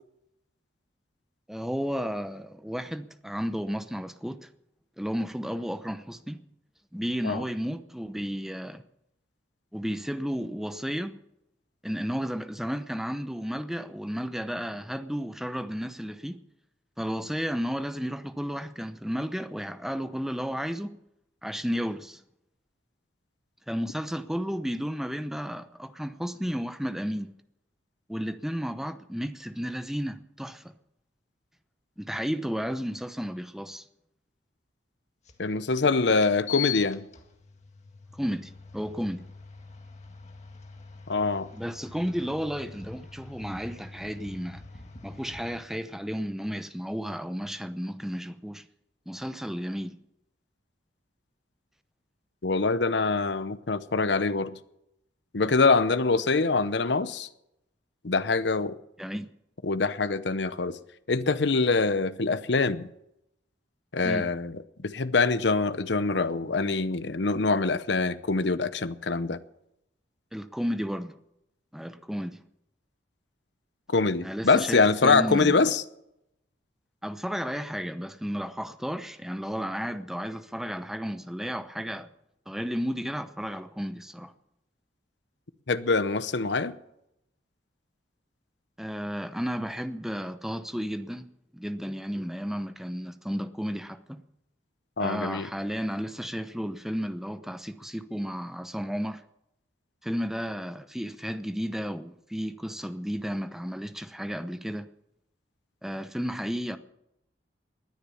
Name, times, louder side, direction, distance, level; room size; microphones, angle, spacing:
voice 1, 1.5-4.5 5.0-6.4 6.9-8.8 9.7-11.2 11.8-16.4 17.0-21.0 21.4-22.2 23.7-27.3 28.1-30.6 32.0-33.8 38.2-39.2 41.5-44.6 45.0-48.6 49.1-50.0 59.0-59.3 64.0-64.3 70.3-71.1 71.7-72.4 74.2-75.7 77.0-82.1 82.5-84.3 88.8-91.3 91.5-94.2 95.0-99.2 100.0-104.9 105.8-106.8, equal, ahead, 0.8 m, -33 dB
sound 1, 35.3-35.4 36.2-45.6, left 8 dB, 40° left, 1.8 m, -42 dB
voice 2, 35.4-37.0 41.1-41.5 52.4-54.6 55.3-57.3 58.0-58.8 59.6-60.8 61.1-62.9 63.9-64.5 64.8-69.4 73.9-75.8 85.7-86.8 95.0-95.5, left 4 dB, 70° left, 0.8 m, -24 dB
19.5 x 10.5 x 7.1 m
head